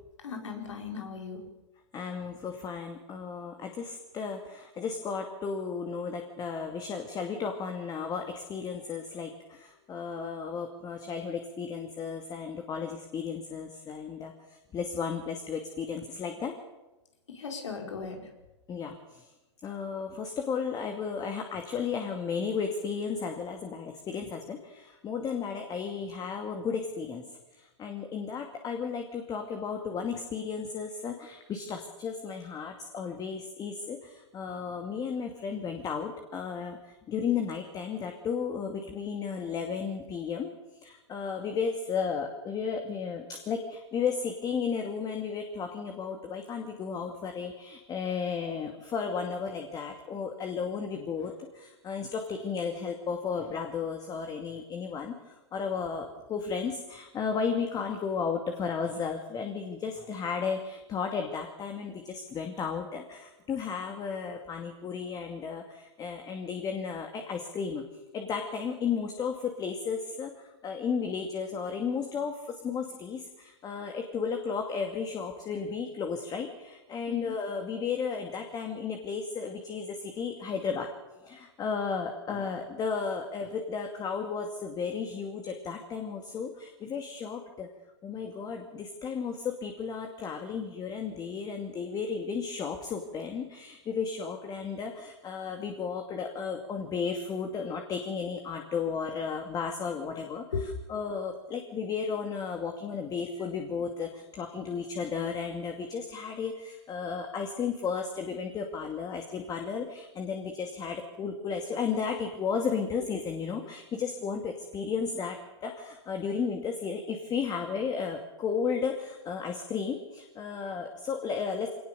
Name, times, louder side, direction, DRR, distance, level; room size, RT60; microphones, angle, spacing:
voice 1, 0.2-1.4 17.3-18.3 77.1-77.3 100.5-100.6, left 5 dB, 85° left, 3 dB, 5.1 m, -37 dB
voice 2, 1.9-16.6 18.7-19.3 19.6-27.2 27.5-40.5 40.8-67.8 68.1-80.9 81.2-87.7 88.0-100.4 100.9-121.8, left 6 dB, 25° left, 4 dB, 2.4 m, -34 dB
23.5 x 19.0 x 7.0 m, 1.0 s
hypercardioid pair, 120°, 15 cm